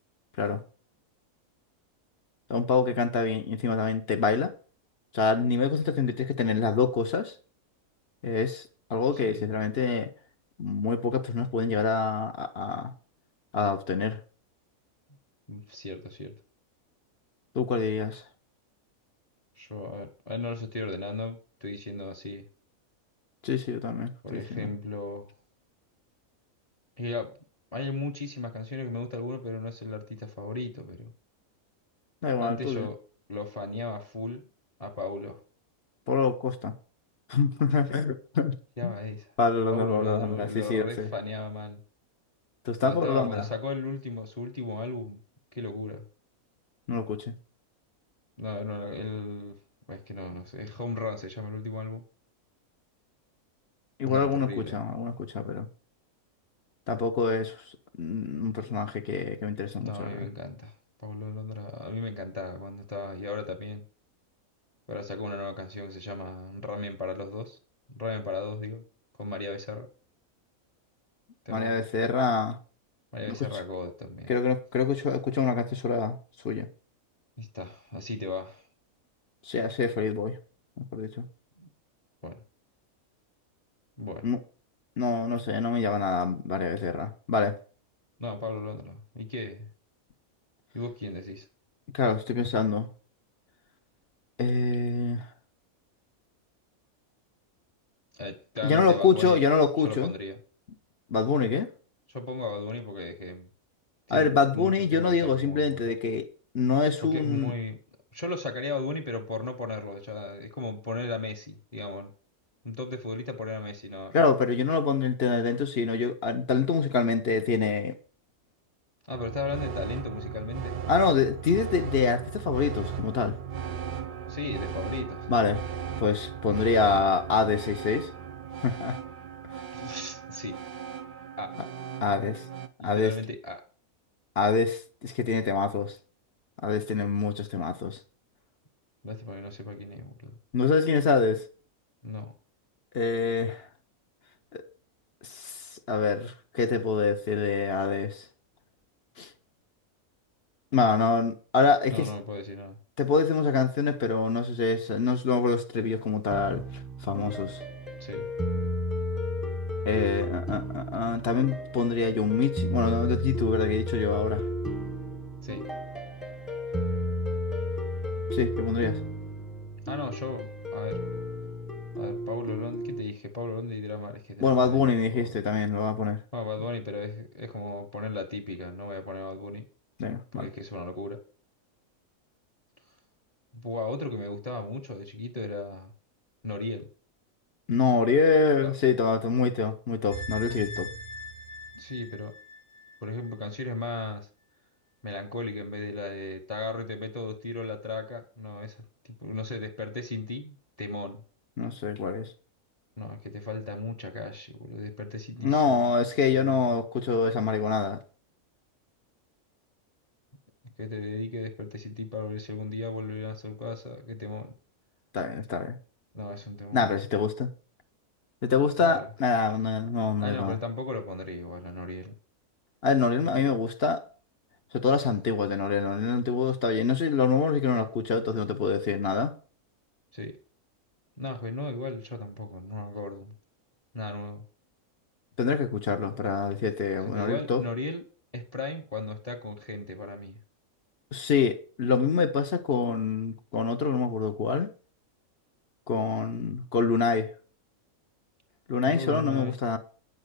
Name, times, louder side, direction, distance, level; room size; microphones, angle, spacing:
voice 1, 2.5-4.5 5.1-7.3 8.2-10.1 10.6-12.9 13.5-14.2 17.5-18.2 23.4-24.7 32.2-32.9 36.1-36.7 37.3-38.5 38.8-38.9 39.4-41.1 42.7-43.5 46.9-47.3 54.0-55.7 56.9-57.6 58.0-60.3 71.5-72.6 73.3-73.6 74.3-76.2 76.4-76.7 79.5-80.4 80.8-81.2 84.2-84.4 85.0-87.5 91.9-92.9 94.4-95.3 98.6-100.1 101.1-101.7 104.1-106.3 106.5-107.5 114.1-117.9 120.9-123.3 125.3-125.6 126.0-128.1 128.6-129.0 132.0-132.4 132.8-133.1 134.4-136.0 136.6-138.0 140.5-141.4 142.9-143.7 144.5-144.6 145.2-148.3 149.2-149.3 150.7-152.1 153.0-156.6 157.0-157.6 159.9-164.4 168.3-169.0 174.4-176.2 180.0-180.5 187.7-190.9 201.6-202.3 205.4-208.0 215.1-215.8 216.7-217.5 218.4-220.6 222.8-224.0 224.7-229.3 235.4-237.6 241.1-244.7 245.9-247.3 248.7-249.8, left 5 dB, 50° left, 1.0 m, -26 dB
voice 2, 15.5-16.3 19.6-22.5 24.2-25.3 27.0-27.4 27.7-31.1 32.4-33.0 33.3-34.4 34.8-35.4 38.8-39.3 39.7-41.8 42.8-45.2 45.5-46.0 48.4-49.5 49.9-52.0 54.0-54.8 59.8-60.7 61.0-63.8 64.9-67.6 67.9-68.8 69.2-69.9 71.4-71.8 73.1-74.3 77.4-78.7 81.6-81.7 82.2-82.3 84.0-84.3 88.2-89.7 90.7-91.5 98.2-99.4 99.8-100.4 102.1-103.5 104.1-105.8 107.0-107.8 108.1-112.1 112.6-114.1 119.1-120.8 124.3-125.3 129.7-130.6 131.4-131.6 132.8-133.6 139.0-140.3 142.0-142.3 151.9-152.8 158.0-158.3 165.4-165.6 169.8-171.0 172.0-175.4 176.3-179.7 180.3-181.2 183.5-185.9 186.4-186.9 188.6-188.7 191.7-192.3 193.0-194.3 195.0-201.2 203.0-205.9 206.3-206.7 210.8-214.5 216.1-216.9 218.8-219.1 220.2-222.1 230.1-230.3 231.2-233.3 233.9-234.4 237.1-238.0 238.3-240.4 248.8-249.6, left 3 dB, 30° left, 1.1 m, -35 dB
sound 1, 119.1-132.7, right 8 dB, 50° right, 0.6 m, -37 dB
sound 2, 156.3-173.0, left 1 dB, ahead, 0.8 m, -33 dB
sound 3, 190.1-193.3 193.7-193.8, left 1 dB, 85° left, 2.3 m, -39 dB
9.9 x 5.3 x 6.5 m
omnidirectional pair, 1.5 m